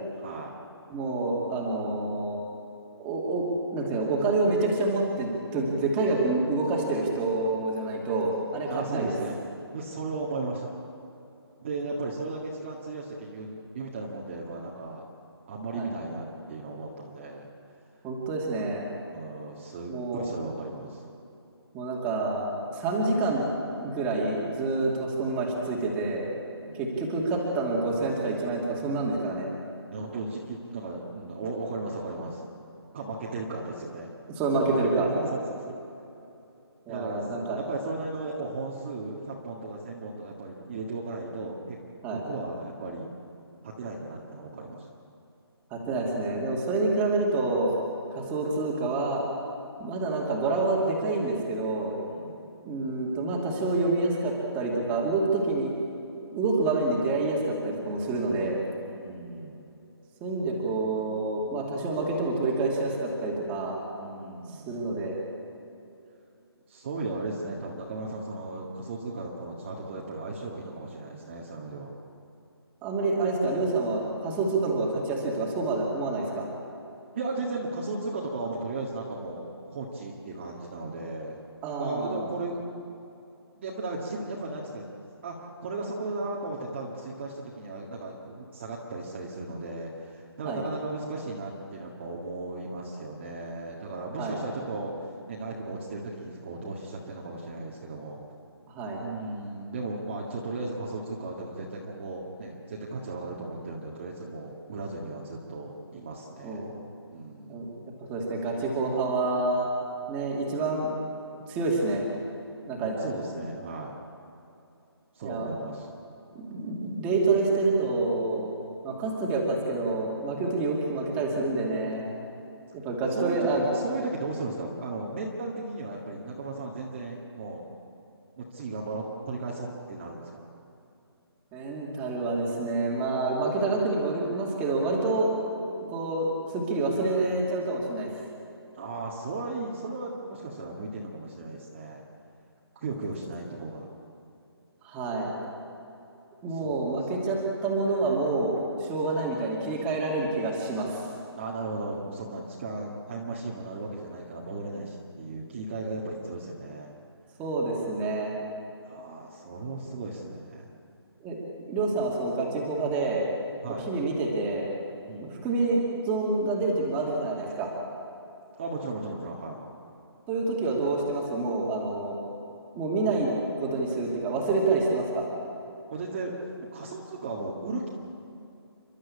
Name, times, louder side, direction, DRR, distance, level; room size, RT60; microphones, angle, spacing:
voice 1, 0.2-0.6 8.7-9.4 9.7-10.8 11.6-15.0 15.5-17.5 18.6-18.8 19.1-21.0 26.6-26.9 29.9-32.4 32.9-34.1 34.6-35.8 36.9-37.3 37.6-41.8 42.1-43.1 43.6-44.9 52.0-52.5 58.1-59.6 64.0-64.7 66.7-71.9 77.1-81.4 81.8-82.6 83.6-84.9 85.2-94.9 95.3-98.2 99.0-106.7 107.1-107.6 112.8-113.9 115.1-115.9 123.1-127.6 128.4-130.5 138.7-142.0 142.7-143.9 146.6-147.0 151.4-156.9 158.8-160.7 163.6-163.9 165.1-165.4 168.6-169.6 175.9-177.9, right 3 dB, 25° right, -3 dB, 1.9 m, -36 dB
voice 2, 0.9-2.4 3.0-3.4 3.7-9.1 15.7-15.9 18.0-18.9 19.9-20.3 21.7-23.4 23.8-26.2 26.7-29.5 34.4-35.1 36.9-37.6 42.0-42.2 45.7-47.7 48.1-49.2 49.8-51.9 52.6-55.7 56.3-58.6 60.2-63.8 64.7-65.2 72.8-76.5 81.6-82.2 90.4-90.6 94.2-94.4 98.7-99.0 106.4-106.7 107.5-107.7 108.1-109.7 110.1-110.9 111.5-112.1 112.6-112.9 115.2-115.5 116.3-118.5 118.8-122.1 122.7-123.6 131.5-138.1 144.8-145.3 146.4-148.5 148.8-151.1 157.4-158.3 161.2-163.2 163.7-164.7 165.2-167.7 170.3-172.2 172.7-173.3 173.6-175.3, right 3 dB, 10° right, -2 dB, 2.5 m, -27 dB
30.0 x 12.5 x 8.5 m, 2.8 s
hypercardioid pair, 170°, 14 cm